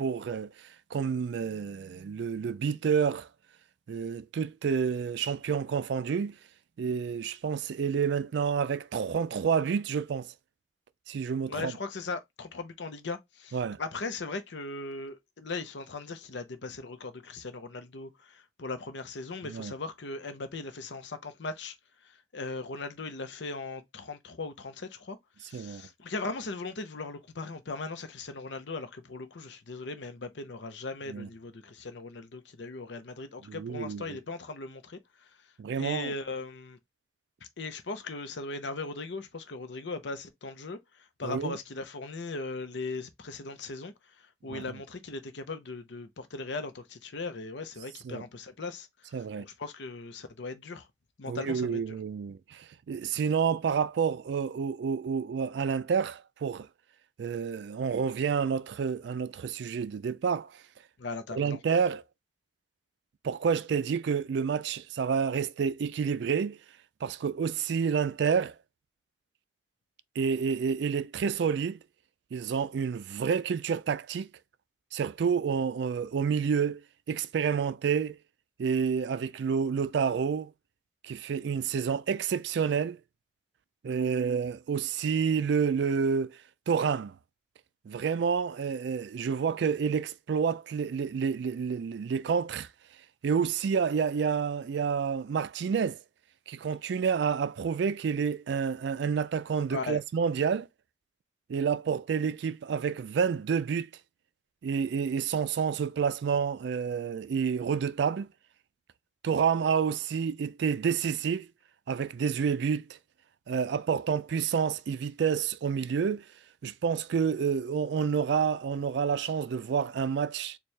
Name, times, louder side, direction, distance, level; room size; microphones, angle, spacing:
voice 1, 0.0-3.3 3.9-6.4 6.8-10.3 11.1-11.7 13.5-13.8 19.4-19.7 25.5-25.8 31.1-31.3 33.4-34.2 35.6-36.1 41.2-41.6 44.5-44.6 48.0-48.2 49.1-49.4 51.3-56.7 57.2-60.5 61.3-62.0 63.2-66.6 67.0-68.5 70.2-71.8 72.3-74.3 74.9-76.8 77.1-78.2 78.6-80.5 81.0-83.0 83.8-86.4 86.7-87.2 87.9-92.7 93.2-96.0 96.5-100.7 101.5-103.9 104.6-108.3 109.2-111.5 111.9-112.8 113.5-116.2 116.6-120.6, right 6 dB, 65° right, 0.3 m, -29 dB
voice 2, 11.5-21.7 22.3-35.0 35.8-36.8 37.6-40.8 41.2-43.9 44.2-50.9 51.2-51.8 61.0-61.6 99.7-100.0, left 3 dB, 70° left, 0.7 m, -38 dB
4.4 x 2.3 x 3.2 m
head